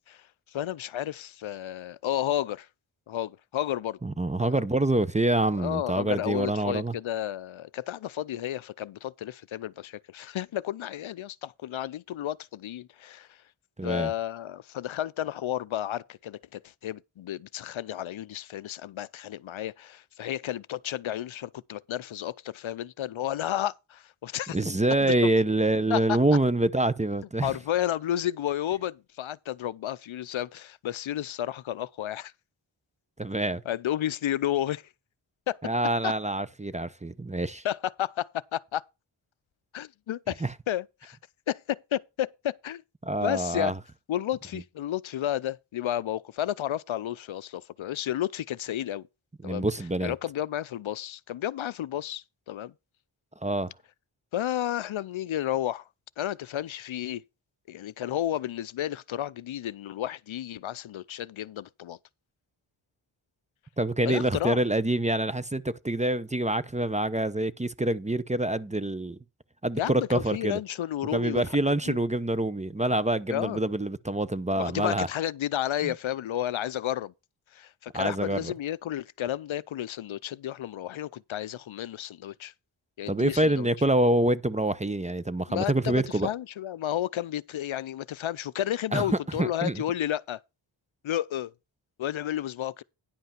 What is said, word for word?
فانا مش عارف. اه آه، هاجر. هاجر هاجر برضو. هاجر برضو في إيه يا عم؟ انت اه هاجر هاجر دي قومت ورانا فايت ورانا. كده. كانت قاعده فاضيه هي، فكانت بتقعد تلف تعمل مشاكل. احنا كنا عيال يا اسطى، كنا قاعدين طول الوقت فاضيين. ف... تمام. فدخلت انا حوار بقى عركه كده، كانت هي بت... بتسخني على يونس، فيونس قام بقى اتخانق معايا. فهي كانت بتقعد تشجع يونس، فانا كنت بتنرفز اكتر، فاهم انت اللي هو لا. اضرب. ازاي ال- ال- الوومن بتاعتي بت... حرفيا ام لوزنج ماي وومن، فقعدت اضرب بقى في يونس، فاهم؟ بس يونس الصراحه كان اقوى يعني. تمام. and obviously you know. آه لا لا، عارفين عارفين، ماشي. بس يعني. آه. واللطفي اللطفي بقى ده ليه بقى موقف، انا اتعرفت على اللطفي اصلا فتره، بس اللطفي كان سئيل قوي. من تمام. بوس يعني هو البنات. كان بيقعد معايا في الباص، كان بيقعد معايا في الباص، تمام. اه. فاحنا بنيجي نروح، انا ما تفهمش فيه ايه. يعني كان هو بالنسبه لي اختراع جديد انه الواحد يجي معاه سندوتشات جبنه بالطماطم. طب كان ايه فده الاختيار اختراع. القديم؟ يعني انا حاسس ان انت كنت دايما بتيجي معاك في معاك زي كيس كده كبير كده قد ال... قد يا الكرة عم كان كفر فيه كده. لانشون وكان ورومي بيبقى فيه والحاجات دي. لانشون وجبنة رومي، مالها بقى الجبنة اه. البيضاء اللي بالطماطم ما هو بقى، دي بقى كانت مالها؟ حاجه جديده عليا، فاهم اللي هو انا عايز اجرب. فكان عايز احمد اجرب. لازم ياكل الكلام ده، ياكل السندوتشات دي واحنا مروحين، وكنت عايز اخد منه السندوتش. يعني طب ايه اديني فايدة ان ياكلها سندوتش. وهو وانتم مروحين يعني؟ طب ما خ- ما ما تاكل انت في ما بيتكم بقى. تفهمش بقى، ما هو كان بيت... يعني ما تفهمش، وكان رخم قوي، كنت اقول له هات، يقول لي لا. لا. وقعد يعمل لي بصباعه كده.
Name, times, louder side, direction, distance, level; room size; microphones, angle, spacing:
voice 1, 0.1-2.7 3.1-4.0 4.4-4.6 5.6-13.4 13.8-24.6 25.0-25.3 25.9-26.2 27.4-32.3 33.7-34.8 35.5-35.6 36.0-36.1 37.6-38.8 39.7-41.2 41.5-42.8 43.2-43.7 44.1-49.0 49.4-49.7 50.0-52.7 54.3-55.9 56.2-57.2 57.7-62.0 64.0-64.6 69.8-71.5 71.9-72.0 73.3-73.6 74.6-77.1 77.5-82.5 83.0-83.7 85.5-90.4 91.0-91.5 92.0-92.8, left 12 dB, 70° left, 0.6 m, -32 dB
voice 2, 4.0-6.9 13.8-14.1 24.5-27.5 33.2-33.6 35.6-37.6 40.4-40.5 43.0-43.8 49.4-50.1 53.4-53.7 63.8-69.2 69.6-70.6 71.1-75.1 75.8-75.9 77.9-78.5 83.1-86.3 88.9-89.1 89.4-89.8, right 1 dB, 15° right, 0.7 m, -26 dB
10.5 x 5.5 x 5.8 m
cardioid pair, 55°, 49 cm